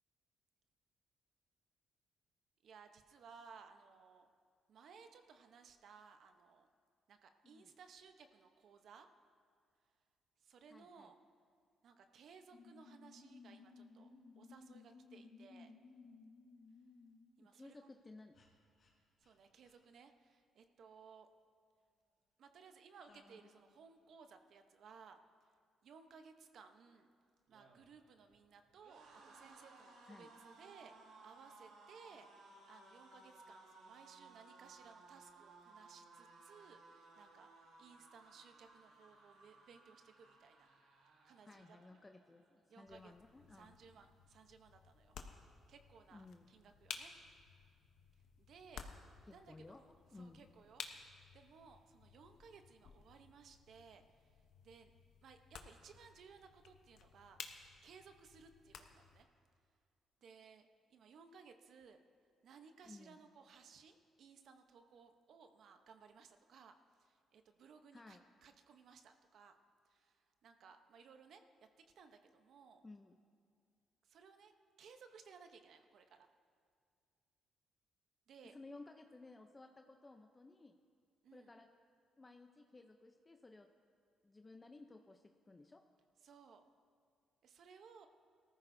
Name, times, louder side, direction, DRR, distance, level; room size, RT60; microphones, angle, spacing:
voice 1, 2.6-4.3 4.7-6.7 7.1-9.1 10.4-11.2 11.8-14.1 14.4-15.7 17.4-17.9 19.2-21.3 22.4-25.2 25.8-27.1 27.5-37.5 37.8-40.7 41.2-42.0 42.7-43.1 43.5-45.2 45.7-47.1 48.4-48.9 49.3-49.9 50.1-54.3 54.6-54.9 55.2-57.6 57.8-59.3 60.2-62.0 62.4-66.7 67.0-69.5 69.9-71.4 71.9-72.8 74.0-74.5 74.8-76.3 78.3-78.6 81.2-81.5 86.2-86.6 87.4-88.1, right 6 dB, 65° right, 7 dB, 0.8 m, -61 dB
voice 2, 10.7-11.1 17.4-18.4 30.0-30.3 41.5-43.8 46.1-46.5 49.2-49.8 50.1-50.5 62.8-63.2 67.9-68.2 72.8-73.2 78.4-80.8 81.3-81.7 82.2-83.7 84.2-85.8, left 2 dB, 20° left, 5 dB, 0.6 m, -57 dB
sound 1, 12.5-17.3 18.3-18.5 18.8-18.9 19.2-19.3 19.6-19.7 23.1-23.6, left 4 dB, 50° left, 3.2 m, -59 dB
sound 2, 27.4-42.6 42.9-43.1 43.4-44.2, right 3 dB, 85° right, 1.5 m, -61 dB
sound 3, 42.9-59.2, left 6 dB, 70° left, 0.9 m, -56 dB
18.5 x 14.0 x 2.7 m, 2.2 s
cardioid pair, 90°, 0 cm